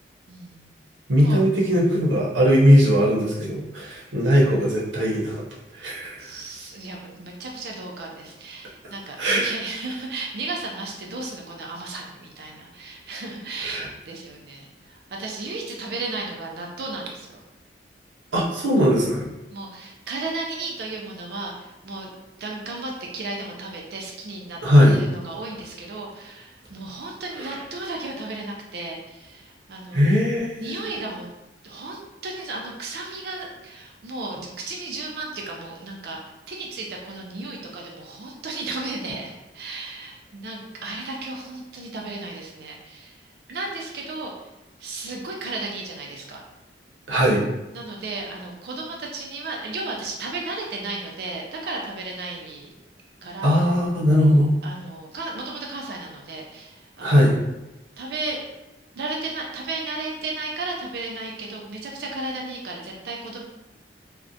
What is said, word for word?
見た目的な部分があるイメージはあるんですけど、ない方が絶対いいなと。いや、めちゃくちゃ同感です。なんか苦さなしってどうするのこの甘さみたいなですよね。私唯一食べれないのが納豆なんですよ。あ、そうなんですね。もう体にいいというものはもう頑張って嫌いでも食べて好きになってるのが多いんですけど、はい、もう本当に納豆だけは食べれなくて、あの匂いがもう本当にあの臭みがもう口に充満っていうか、もうなんか手についたこの匂いとかでも本当にダメで、なんかあれだけは本当に食べれないですね。なんですけどすっごい体にいいじゃないですか。はい。なのであの子供たちには、要は私食べ慣れてないので、だから食べれないから。ああ、なるほど。あのかもともと関西なので、はい。食べられてな食べ慣れてないから食べれないけど、めちゃくちゃ体にいいから絶対子供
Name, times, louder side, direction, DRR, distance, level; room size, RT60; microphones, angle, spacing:
voice 1, 0.3-0.7 1.2-1.4 6.2-17.4 19.5-22.1 22.4-30.0 30.6-31.3 31.6-36.2 36.5-43.2 43.5-44.3 44.8-46.4 47.7-52.7 53.2-53.5 54.6-57.3 58.0-58.4 59.0-63.4, right 3 dB, 55° right, -1 dB, 0.4 m, -34 dB
voice 2, 1.1-5.4 5.8-6.1 9.2-9.4 13.6-13.9 18.3-19.2 24.6-25.0 29.9-30.7 47.1-47.4 53.4-54.5 57.0-57.4, equal, 90° right, -4 dB, 0.7 m, -19 dB
2.4 x 2.1 x 2.6 m, 0.96 s
head